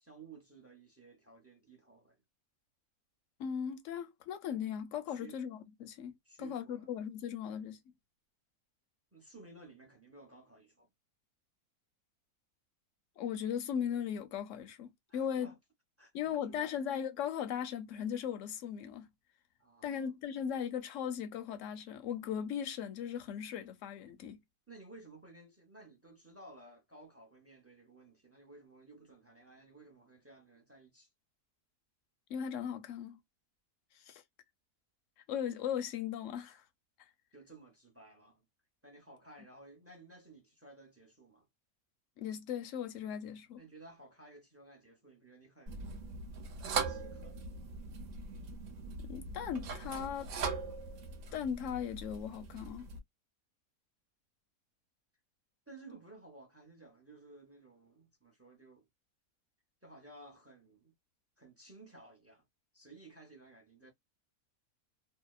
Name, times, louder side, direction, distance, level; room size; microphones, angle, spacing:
voice 1, 0.0-2.2 5.1-5.4 6.2-6.9 9.1-10.9 15.1-15.6 16.0-16.7 19.6-20.1 24.7-31.1 37.3-38.4 38.8-41.5 43.6-45.9 46.6-47.4 55.7-58.8 59.8-60.9 61.4-62.4 62.7-63.9, right 2 dB, 20° right, 0.3 m, -56 dB
voice 2, 3.4-7.8 13.2-15.5 16.1-19.1 19.8-24.4 32.3-33.2 33.9-34.2 35.3-36.6 42.2-43.6 49.1-50.3 51.3-52.9, left 8 dB, 70° left, 0.8 m, -38 dB
sound 1, 45.7-53.0, right 4 dB, 65° right, 1.0 m, -41 dB
2.8 x 2.0 x 2.2 m
omnidirectional pair, 1.6 m